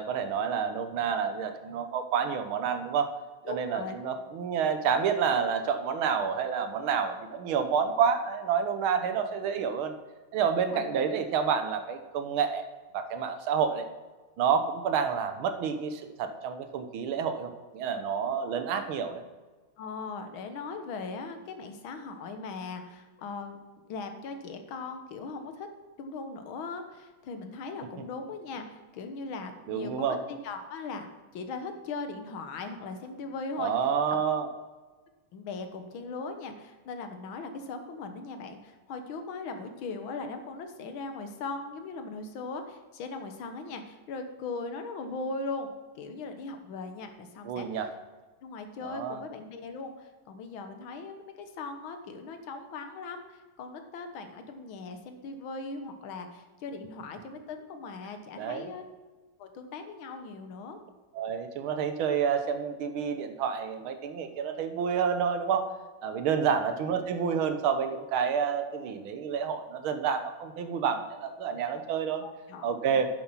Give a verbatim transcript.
Có thể nói là nôm na là bây giờ chúng nó có quá nhiều món ăn, đúng không? Cho nên Đúng là rồi. chúng nó cũng, a, chả biết là là chọn món nào hay là món nào vì nó nhiều món quá, đấy, nói nôm na thế nó sẽ dễ hiểu hơn. Thế nhưng mà bên cạnh đấy thì theo bạn là cái công nghệ và cái mạng xã hội đấy, nó cũng có đang làm mất đi cái sự thật trong cái không khí lễ hội không? Nghĩa là nó lấn át nhiều đấy. Ờ, để nói về á, cái mạng xã hội mà, ờ, làm cho trẻ con, kiểu, hông có thích Trung thu nữa á, thì mình thấy là cũng đúng á nha. Kiểu như là, Đúng, nhiều đúng con nít bây không? giờ á là chỉ là thích chơi điện thoại hoặc là xem ti vi thôi, Đó, bạn bè cùng trang lứa nha. Nên là mình nói là cái xóm của mình á nha bạn, hồi trước á là buổi chiều á là đám con nít sẽ ra ngoài sân, giống như là mình hồi xưa á, sẽ ra ngoài sân á nha, rồi cười nói rất là vui luôn, kiểu như là, đi học về nha, rồi xong vui sẽ nhỉ? ra ngoài chơi cùng với Đó, bạn bè luôn. Còn bây giờ mình thấy á, mấy cái sân á, kiểu, nó trống vắng lắm, con nít á toàn ở trong nhà xem ti vi hoặc là chơi điện thoại, chơi máy tính không à, chả thấy đấy. á ngồi tương tác với nhau nhiều nữa. Đấy, chúng nó thấy chơi, a, xem ti vi, điện thoại, máy tính này kia nó thấy vui hơn thôi, đúng không? À, vì đơn giản là chúng nó thấy vui hơn so với những cái, a, cái gì đấy lễ hội nó dân gian nó không thấy vui bằng, nên là cứ ở nhà nó chơi thôi. Công nhận. OK.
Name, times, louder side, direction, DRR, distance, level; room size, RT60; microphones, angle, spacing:
voice 1, 0.0-3.1 3.5-9.9 10.3-12.6 12.9-13.9 14.4-19.2 29.7-30.2 33.6-34.5 47.4-47.9 48.8-49.2 58.4-58.7 61.1-65.7 66.0-72.2 72.6-73.1, right 7 dB, 70° right, 8 dB, 1.8 m, -29 dB
voice 2, 3.5-4.0 10.7-10.9 19.8-23.6 23.9-25.7 26.0-33.7 35.3-47.7 48.4-58.8 59.4-60.8 66.4-66.6 72.2-73.0, left 4 dB, 70° left, 6 dB, 1.9 m, -39 dB
10.5 x 7.7 x 5.7 m, 1.3 s
omnidirectional pair, 2.4 m